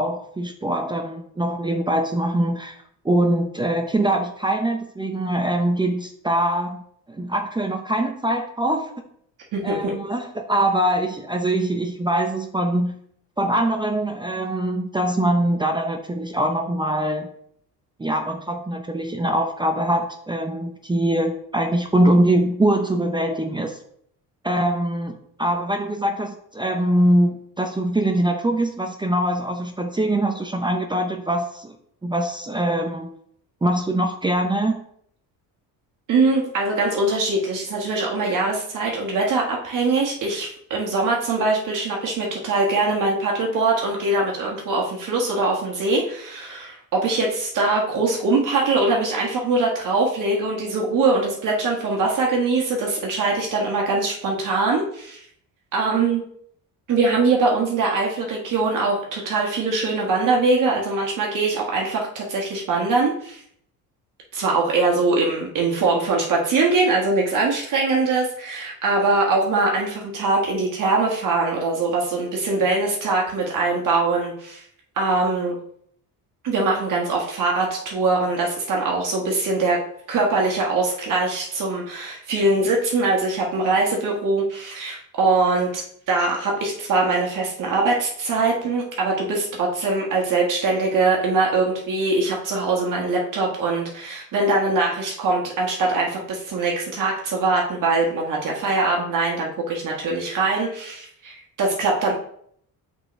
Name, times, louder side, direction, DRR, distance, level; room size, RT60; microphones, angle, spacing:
voice 1, 0.0-2.8 3.0-6.8 7.1-8.9 9.6-12.9 13.4-17.3 18.0-23.8 24.4-31.8 32.0-33.1 33.6-34.8, right 1 dB, 15° right, 4 dB, 0.6 m, -23 dB
voice 2, 9.5-9.9 36.1-55.2 55.7-56.2 56.9-63.4 64.3-74.6 75.0-75.6 76.4-79.8 80.1-102.1, right 3 dB, 55° right, -1 dB, 1.4 m, -22 dB
5.9 x 5.3 x 3.1 m, 0.65 s
cardioid pair, 110°, 37 cm